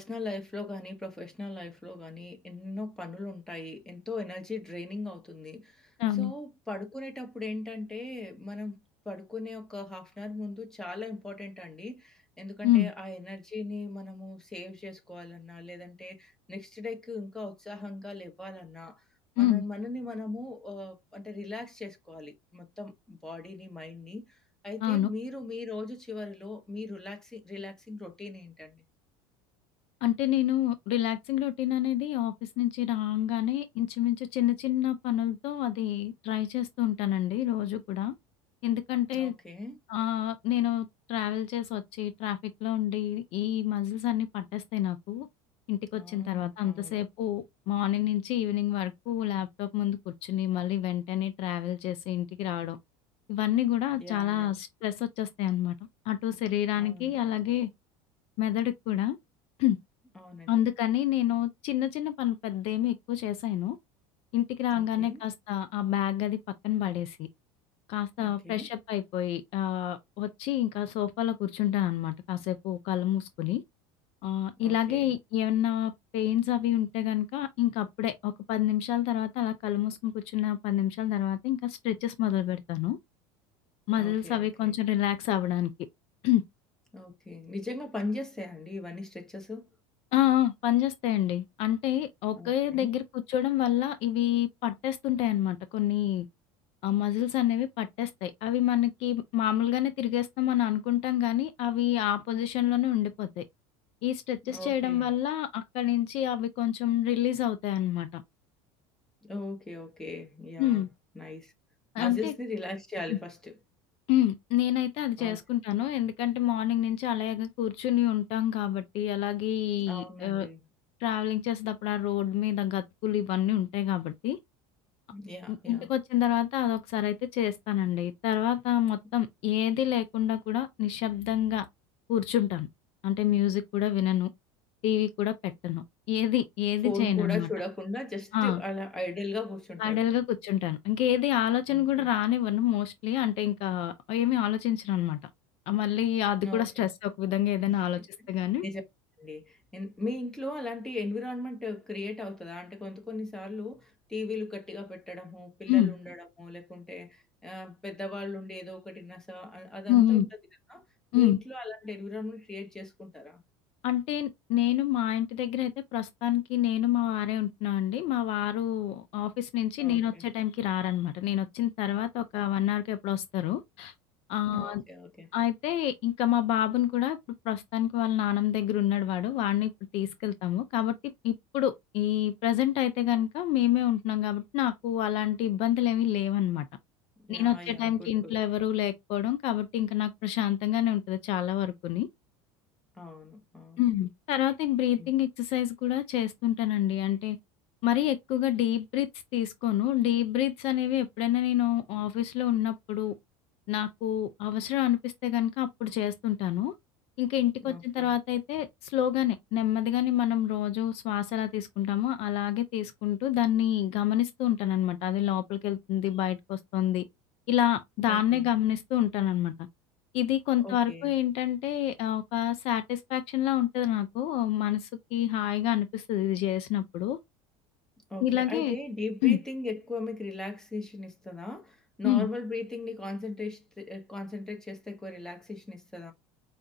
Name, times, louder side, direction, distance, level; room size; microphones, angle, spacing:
voice 1, 0.0-8.8 9.0-19.0 19.4-24.4 24.6-28.8 39.1-39.8 45.9-47.0 54.0-54.6 56.7-57.1 60.1-60.7 64.7-65.2 68.2-68.7 74.6-75.1 83.9-84.8 86.9-89.7 92.4-92.9 104.5-105.1 109.3-110.9 111.1-111.5 112.0-113.6 115.2-115.4 119.8-120.6 125.1-125.9 136.8-140.0 141.7-142.1 146.4-146.9 147.6-148.0 148.6-148.8 149.2-160.3 160.7-160.8 161.1-163.4 169.8-170.2 174.5-175.3 187.2-188.3 193.0-193.9 195.0-195.1 207.6-208.2 218.0-218.5 220.6-221.1 228.1-236.1, left 3 dB, 5° left, 1.1 m, -39 dB
voice 2, 6.0-6.3 12.6-12.9 19.4-19.6 24.8-25.1 30.0-38.1 38.6-39.3 39.9-45.3 45.7-52.8 53.3-55.8 56.1-57.7 58.4-59.2 59.6-59.8 60.5-63.8 64.3-67.3 67.9-73.6 74.2-83.0 83.9-85.7 86.2-86.4 90.1-96.3 96.8-103.4 104.0-108.2 110.6-110.9 111.9-112.3 113.1-113.2 114.1-120.5 121.0-124.4 125.5-131.7 132.1-132.7 133.0-134.3 134.8-137.5 138.3-138.6 139.8-145.2 145.7-148.0 148.3-148.7 155.7-155.9 159.9-160.3 161.1-161.4 163.8-173.9 174.3-174.8 175.3-177.2 177.5-186.7 187.3-192.1 193.8-197.4 197.8-203.1 203.7-206.7 207.2-217.1 217.5-219.5 220.1-227.2 228.2-228.8 229.2-229.4 232.0-232.3, left 12 dB, 55° left, 0.4 m, -28 dB
4.9 x 2.4 x 2.7 m
supercardioid pair, 125°, 12 cm